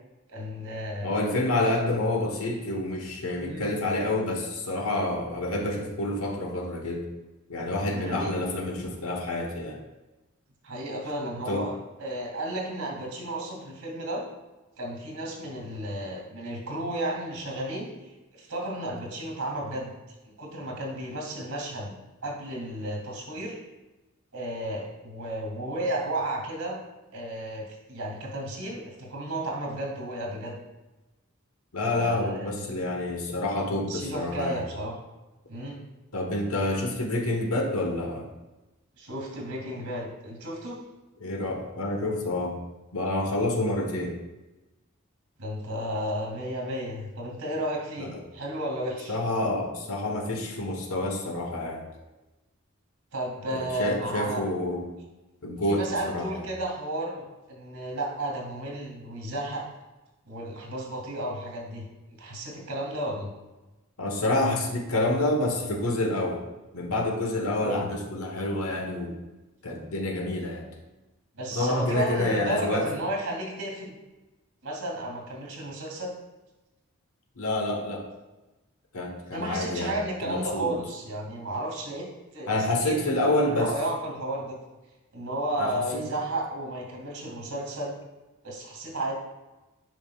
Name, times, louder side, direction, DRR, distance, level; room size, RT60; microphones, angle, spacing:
voice 1, 0.3-1.1 3.4-3.7 7.9-8.3 10.6-11.7 12.0-14.2 14.8-17.9 18.3-19.9 20.2-21.9 22.2-23.6 24.3-26.8 27.1-30.6 31.9-32.6 33.8-35.0 35.5-35.8 39.0-40.8 43.5-43.6 45.4-49.2 53.1-54.4 55.7-59.7 60.3-61.9 62.2-63.3 67.6-67.9 71.3-73.9 74.6-76.1 79.3-82.1 82.3-84.6 85.1-87.9 88.4-89.1, right 1 dB, 85° right, -1 dB, 2.4 m, -33 dB
voice 2, 1.0-7.0 7.5-9.8 11.5-11.7 31.7-34.6 36.1-38.3 41.2-42.6 42.9-44.2 48.0-48.1 49.1-51.8 53.5-54.9 55.4-56.4 64.0-66.4 66.7-69.1 69.6-70.7 71.5-72.9 77.4-78.1 78.9-80.7 82.5-83.7 85.6-86.1, left 1 dB, 85° left, 1 dB, 1.3 m, -28 dB
10.5 x 5.3 x 2.4 m, 1.1 s
head